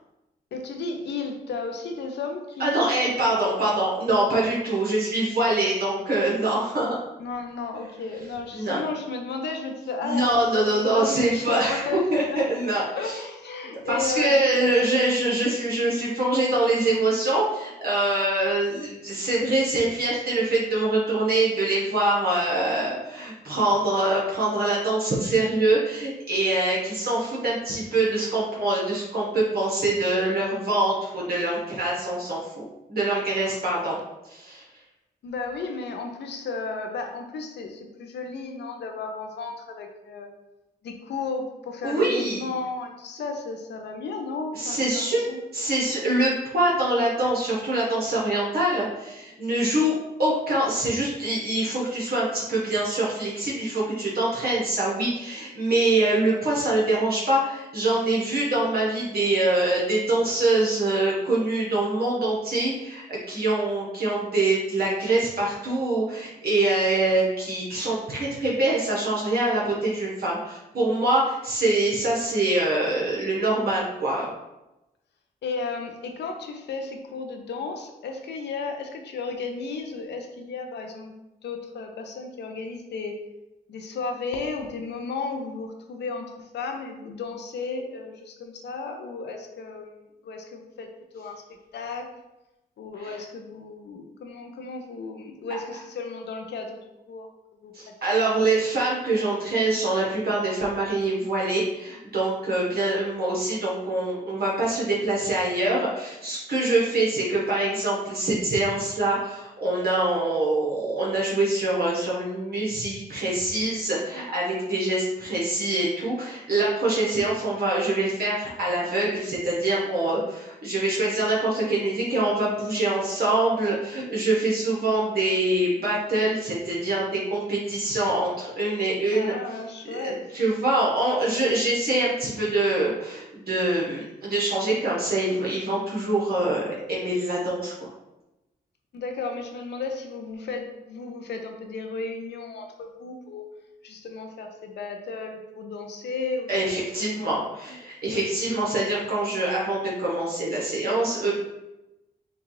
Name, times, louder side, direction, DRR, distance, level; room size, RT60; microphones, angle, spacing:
voice 1, 0.5-3.6 7.2-12.4 12.9-14.8 33.4-33.5 35.2-40.3 40.8-45.4 75.4-81.1 81.4-83.2 83.7-91.5 91.7-92.1 92.8-97.3 97.6-98.4 129.1-130.2 138.9-143.5 143.8-146.6 147.0-147.4 148.1-148.4, left 4 dB, 90° left, 4 dB, 0.7 m, -34 dB
voice 2, 2.6-7.0 8.5-8.8 10.0-11.8 12.1-13.2 13.9-34.0 34.2-34.6 41.8-42.4 44.5-45.3 45.5-49.9 50.2-74.3 93.0-93.2 97.7-129.3 129.8-137.9 146.5-151.3, right 2 dB, 60° right, -5 dB, 1.2 m, -24 dB
6.6 x 2.4 x 3.2 m, 0.96 s
cardioid pair, 70°, 17 cm